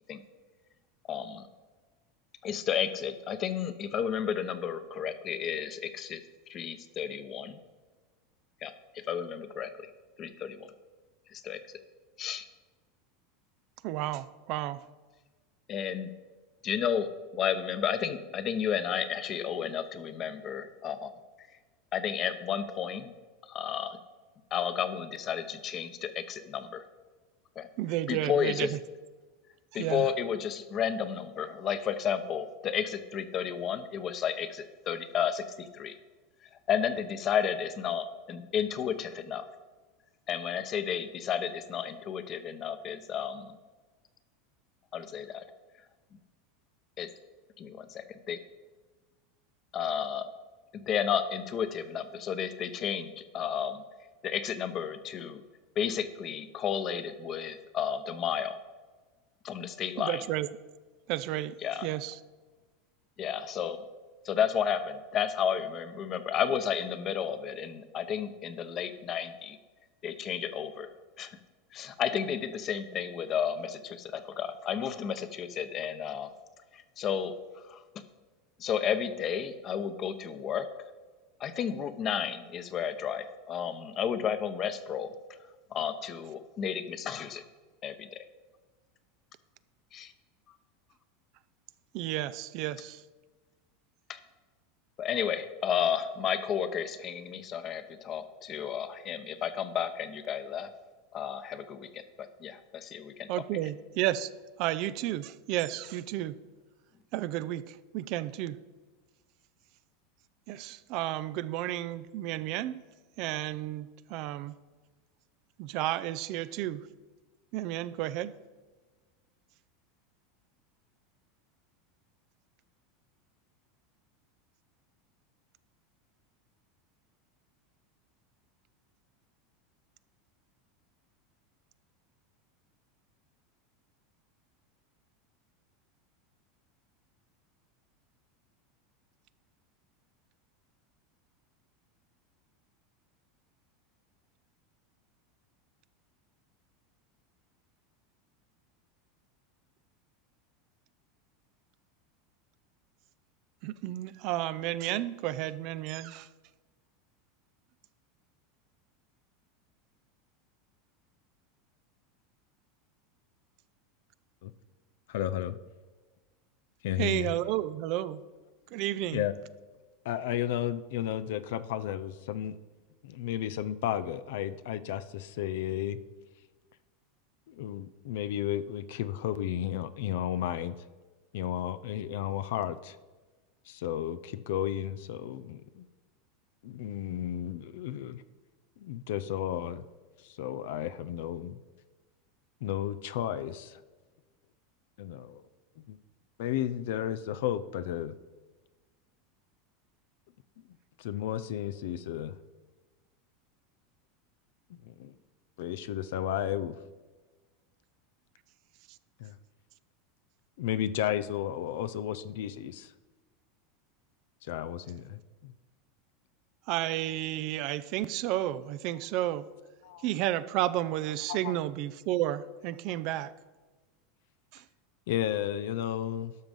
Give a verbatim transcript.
think um, it's the exit. I think if I remember the number correctly, is exit three thirty-one. Yeah, if I remember correctly, three thirty-one is the exit. Wow, wow. And do you know why I remember? I think I think you and I actually old enough to remember. Uh, I think at one point, uh, our government decided to change the exit number. Okay? They before did. It they just did. before yeah. it was just random number. Like for example, the exit three thirty-one, it was like exit thirty uh, sixty-three, and then they decided it's not intuitive enough. And when I say they decided it's not intuitive enough, is um, how to say that? It's, give me one second. They uh, they are not intuitive enough, so they they change um, the exit number to basically correlated with uh, the mile from the state line. That's right. That's right. Yeah. Yes. Yeah. So so that's what happened. That's how I remember. remember. I was like in the middle of it, and I think in the late nineties they changed it over. I think they did the same thing with uh, Massachusetts. I forgot. I moved to Massachusetts, and uh, so so every day I would go to work. I think Route nine is where I drive. Um, I would drive from Westboro uh, to Natick, Massachusetts every day. Yes, yes. But anyway, uh, my coworker is pinging me, so I have to talk to uh, him. If I come back and you guys left, uh, have a good weekend. But yeah, let's see if we can talk. Okay. Again. Yes. Uh, you too. Yes, you too. Have a good week. Weekend too. Yes. Um, good morning, Mian Mian, and um, Ja is here too. Mian Mian, go ahead. Uh, Mian Mian, go ahead, Mian Mian. Hello, hello. Can you hey, hear me? hello, hello. Good evening. Yeah, I, I, you know, you know, the Clubhouse have some maybe some bug. I, I just say maybe we, we keep hoping in, in our mind, in our in our heart. So keep going. So mm, that's all. So I have no no choice. You know, maybe there is a hope, but uh, the more things is uh, we should survive. Yeah. Maybe Jai is also washing dishes. Jai washing. I I think so. I think so. He had a problem with his signal before and came back. Yeah, you know.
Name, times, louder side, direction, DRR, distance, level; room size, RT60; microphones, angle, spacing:
voice 1, 1.1-1.5 2.4-7.6 8.6-9.9 10.2-10.7 11.3-11.6 12.2-12.5 15.7-16.1 16.6-21.1 21.4-21.5 21.9-23.1 23.4-24.0 24.5-26.8 27.5-27.7 28.1-28.7 29.7-35.9 36.4-39.5 40.3-43.6 44.9-45.4 46.1-46.2 47.0-47.1 47.6-48.4 49.7-50.3 50.7-53.8 54.2-55.4 55.7-58.6 59.4-60.2 61.6-61.9 63.2-63.8 64.2-69.6 70.0-70.9 71.2-71.4 71.7-76.3 76.7-77.8 78.6-80.7 81.4-85.1 85.4-87.4 87.8-88.2 89.9-90.1 90.5-90.6 94.1-94.2 95.0-100.7 101.1-103.3, left 8 dB, 40° left, 11 dB, 0.9 m, -32 dB
voice 2, 13.8-14.8 27.8-28.7 29.8-30.1 60.0-60.5 61.1-62.1 91.9-93.0 103.3-104.3 104.6-106.3 107.1-108.6 110.5-112.8 113.2-114.5 115.6-116.8 117.5-118.3 153.6-156.3 167.0-168.2 168.7-169.2 216.7-219.5 220.0-223.3 224.5-224.6, right 14 dB, 55° right, 15 dB, 0.4 m, -32 dB
voice 3, 165.1-165.6 166.8-167.3 169.1-169.3 170.0-172.6 173.0-176.0 177.5-180.8 181.3-183.0 183.7-185.9 186.6-188.2 188.8-189.8 190.2-191.6 192.6-193.8 195.0-195.4 195.9-196.0 196.4-198.2 201.0-202.4 204.8-205.1 205.6-206.8 209.2-209.3 210.6-212.9 214.4-215.5 219.8-220.0 221.3-221.5 225.1-226.3, left 11 dB, 75° left, 13 dB, 0.4 m, -33 dB
12.0 x 6.0 x 5.3 m, 1.3 s
hypercardioid pair, 100°, 0 cm